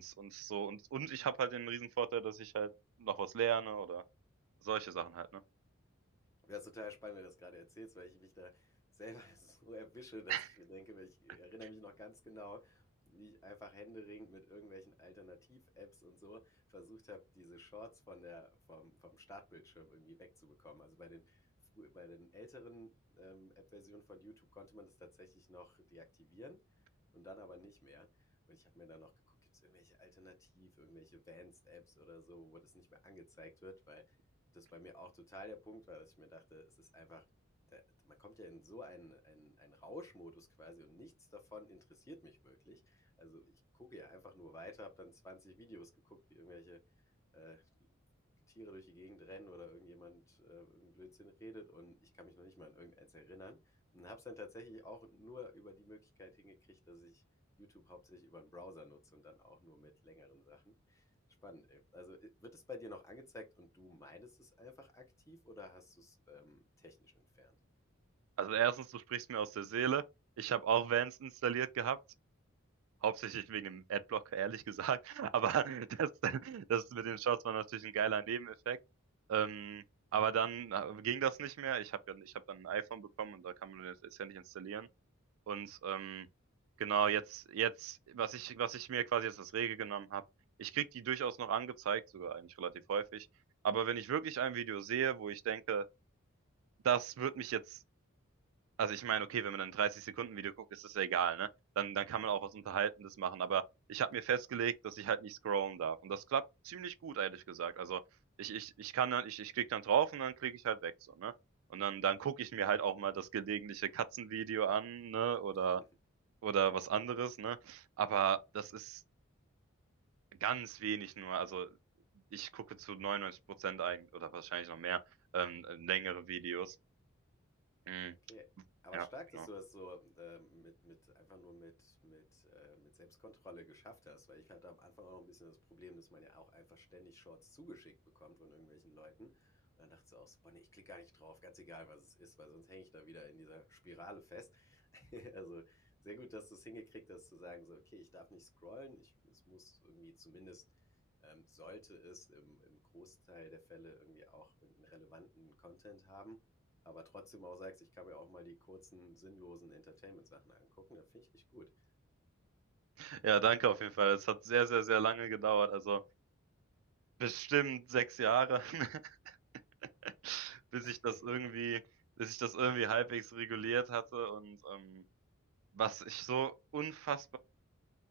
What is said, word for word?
und so. Und, und ich habe halt den riesen Vorteil, dass ich halt noch was lerne oder solche Sachen halt, ne? Ja, ist total spannend, wenn du das gerade erzählst, weil ich mich da selber so erwische, dass ich mir denke, ich erinnere mich noch ganz genau, wie ich einfach händeringend mit irgendwelchen Alternativ-Apps und so versucht habe, diese Shorts von der, vom, vom Startbildschirm irgendwie wegzubekommen. Also bei den, bei den älteren ähm, App-Versionen von YouTube konnte man das tatsächlich noch deaktivieren und dann aber nicht mehr. Und ich habe mir dann noch geguckt, gibt es irgendwelche Alternativ, irgendwelche Advanced-Apps oder so, wo das nicht mehr angezeigt wird, weil das bei mir auch total der Punkt war, dass ich mir dachte, es ist einfach, man kommt ja in so einen, einen, einen Rauschmodus quasi und nichts davon interessiert mich wirklich. Also ich gucke ja einfach nur weiter, habe dann zwanzig Videos geguckt, wie irgendwelche äh, Tiere durch die Gegend rennen oder irgendjemand äh, irgendein Blödsinn redet und ich kann mich noch nicht mal an irgendeins erinnern. Und habe es dann tatsächlich auch nur über die Möglichkeit hingekriegt, dass ich YouTube hauptsächlich über einen Browser nutze und dann auch nur mit längeren Sachen. Spannend, ey. Also wird es bei dir noch angezeigt und du meidest es einfach aktiv oder hast du es ähm, technisch entfernt? Also erstens, du sprichst mir aus der Seele. Ich habe auch Vans installiert gehabt. Hauptsächlich wegen dem Adblocker, ehrlich gesagt. Aber das, das mit den Shorts war natürlich ein geiler Nebeneffekt. Ähm, aber dann ging das nicht mehr. Ich habe ja, ich hab dann ein iPhone bekommen und da kann man das letztendlich installieren. Und ähm, genau, jetzt, jetzt was, ich, was ich mir quasi jetzt als Regel genommen habe, ich kriege die durchaus noch angezeigt, sogar eigentlich relativ häufig. Aber wenn ich wirklich ein Video sehe, wo ich denke, das wird mich jetzt... Also ich meine, okay, wenn man dann ein dreißig Sekunden Video guckt, ist das ja egal, ne? Dann, dann kann man auch was Unterhaltendes machen. Aber ich habe mir festgelegt, dass ich halt nicht scrollen darf. Und das klappt ziemlich gut, ehrlich gesagt. Also ich, ich, ich kann dann, ich, ich klicke dann drauf und dann klicke ich halt weg, so, ne? Und dann, dann gucke ich mir halt auch mal das gelegentliche Katzenvideo an, ne? Oder, oder was anderes, ne? Aber das ist ganz wenig nur, also ich gucke zu neunundneunzig Prozent eigentlich, oder wahrscheinlich noch mehr, ähm, längere Videos. Mhm. Okay. Aber ja, stark, dass genau. du das so äh, mit, mit, einfach nur mit, mit, äh, mit Selbstkontrolle geschafft hast, weil ich hatte am Anfang auch noch ein bisschen das Problem, dass man ja auch einfach ständig Shorts zugeschickt bekommt von irgendwelchen Leuten. Und dann dachte ich auch so, boah, nee, ich klicke gar nicht drauf, ganz egal, was es ist, weil sonst hänge ich da wieder in dieser Spirale fest. Also sehr gut, dass du es hingekriegt hast, zu sagen, so, okay, ich darf nicht scrollen, ich, es muss irgendwie zumindest, ähm, sollte es im, im Großteil der Fälle irgendwie auch einen relevanten Content haben, aber trotzdem auch sagst, ich kann mir auch mal die kurzen, sinnlosen Entertainment-Sachen angucken, das finde ich richtig gut. Ja, danke auf jeden Fall, es hat sehr, sehr, sehr lange gedauert, also bestimmt sechs Jahre, bis ich das irgendwie, bis ich das irgendwie halbwegs reguliert hatte und, ähm, was ich so unfassbar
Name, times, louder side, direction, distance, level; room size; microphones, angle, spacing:
voice 1, 0.0-2.7 3.0-4.0 4.6-5.3 10.3-10.4 68.4-70.0 70.4-72.0 73.0-78.8 79.3-79.8 80.1-84.9 85.5-86.3 86.8-90.2 90.6-93.3 93.6-95.8 96.8-97.8 98.8-101.5 101.8-103.6 103.9-108.0 108.4-110.9 111.2-111.3 111.7-115.8 116.4-119.0 120.4-121.7 122.3-125.0 125.3-126.7 127.9-128.1 128.9-129.1 129.4-129.5 163.0-166.0 167.2-169.0 170.0-171.8 172.2-175.0 175.7-177.4, right 8 dB, 85° right, 0.3 m, -35 dB
voice 2, 6.4-21.5 21.8-26.6 27.1-29.4 29.6-34.2 34.5-37.2 37.7-46.8 47.3-47.7 48.5-57.2 57.6-61.0 61.4-67.6 77.0-77.1 102.2-102.4 115.7-115.9 128.3-128.5 128.8-150.6 151.2-156.4 156.9-161.7 170.8-171.3, left 1 dB, 15° left, 0.5 m, -54 dB
3.4 x 2.1 x 2.6 m
head